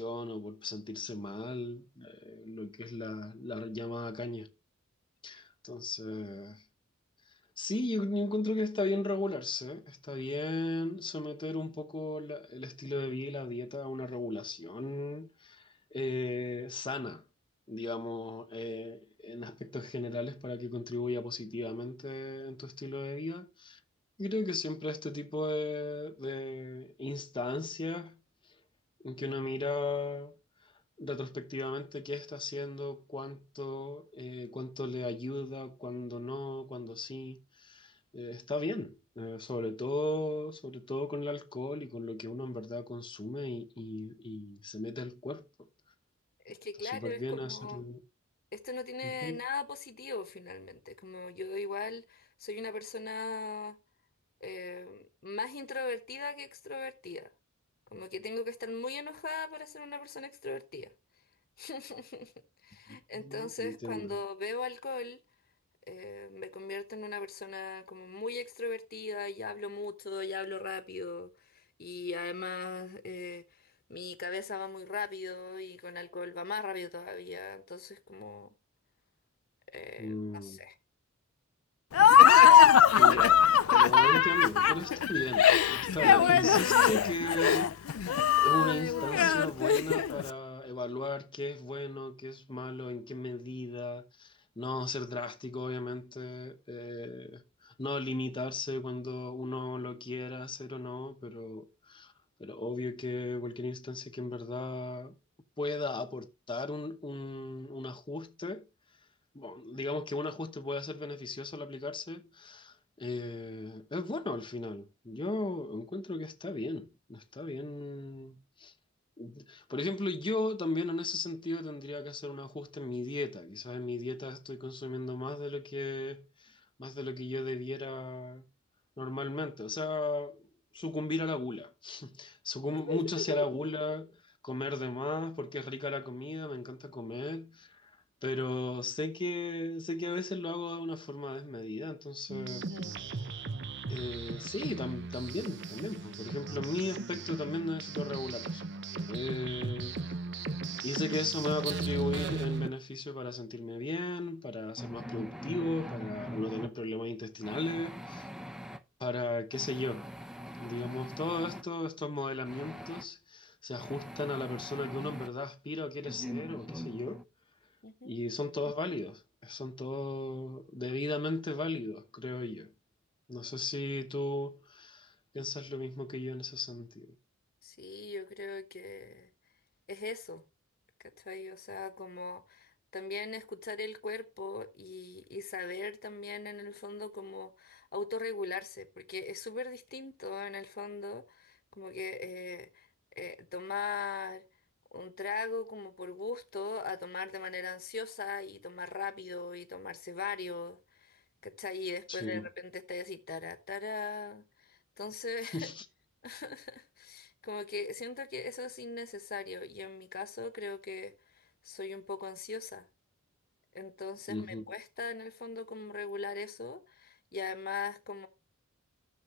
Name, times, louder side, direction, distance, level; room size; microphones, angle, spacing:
voice 1, 0.0-4.5 5.2-6.6 7.6-17.3 17.7-23.8 24.2-28.2 29.0-30.3 31.0-45.4 46.8-48.0 49.0-49.4 62.9-64.1 80.0-80.6 83.0-83.4 83.7-88.0 88.4-102.1 102.4-105.1 105.6-108.7 109.3-118.7 119.2-128.5 129.0-130.4 130.7-138.0 138.2-142.7 143.0-143.3 143.9-148.6 148.9-150.0 150.8-158.3 159.0-160.1 160.6-167.2 168.0-172.7 173.3-177.2 202.1-202.5 205.5-205.8 214.3-214.6, left 2 dB, 25° left, 0.9 m, -37 dB
voice 2, 46.4-47.8 48.5-53.8 54.4-57.3 57.9-60.9 61.6-62.3 62.6-65.2 65.9-78.5 79.7-80.7 132.9-133.5 142.6-143.0 167.8-168.2 177.6-179.3 179.9-180.4 181.2-192.9 193.2-194.4 194.9-205.7 206.2-212.9 213.7-218.3, left 4 dB, 50° left, 1.1 m, -39 dB
Laughter, 81.9-90.2, left 9 dB, 80° left, 0.4 m, -21 dB
sound 1, 142.3-152.7, right 4 dB, 60° right, 0.7 m, -37 dB
sound 2, 154.8-156.7 157.4-158.8 159.5-161.6 162.4-163.0 163.8-165.3 166.0-167.2, equal, 5° right, 0.6 m, -43 dB
13.5 x 6.7 x 3.0 m
head